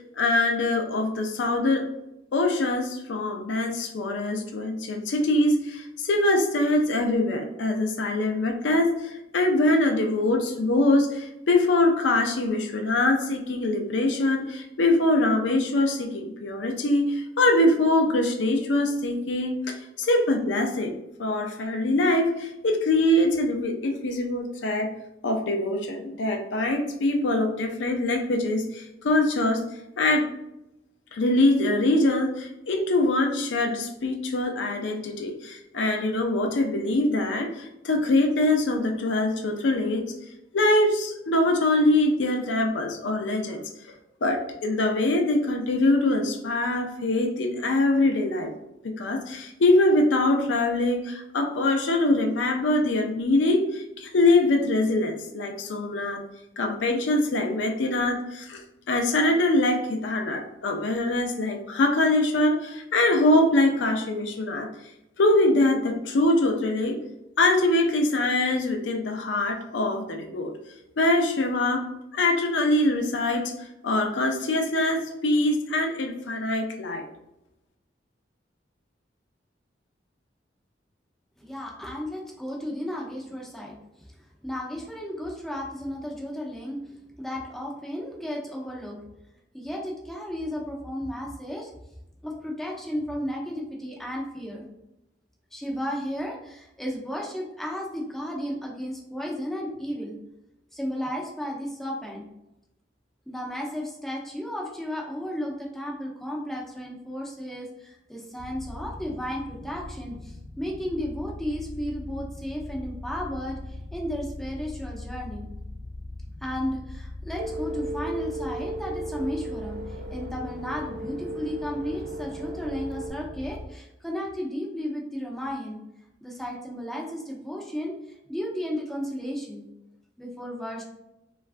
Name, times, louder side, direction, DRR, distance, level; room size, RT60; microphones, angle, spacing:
voice 1, 0.2-1.9 2.3-20.9 21.2-24.9 25.2-29.6 30.0-30.3 31.1-40.1 40.5-43.6 44.2-48.5 48.8-56.2 56.6-64.7 65.2-67.0 67.4-70.5 71.0-71.9 72.1-73.5 73.8-77.1, left 2 dB, 80° left, 4 dB, 0.5 m, -23 dB
voice 2, 81.4-83.8 84.4-89.0 89.5-91.7 92.2-94.7 95.5-100.2 100.7-102.3 103.3-115.5 116.4-119.8 120.1-125.8 126.2-127.9 128.3-129.7 130.2-130.8, equal, ahead, -2 dB, 0.5 m, -33 dB
sound 1, 108.4-123.7, left 2 dB, 60° left, 0.8 m, -40 dB
sound 2, 117.4-123.1, right 1 dB, 60° right, 0.5 m, -36 dB
3.1 x 2.4 x 2.4 m, 0.89 s
head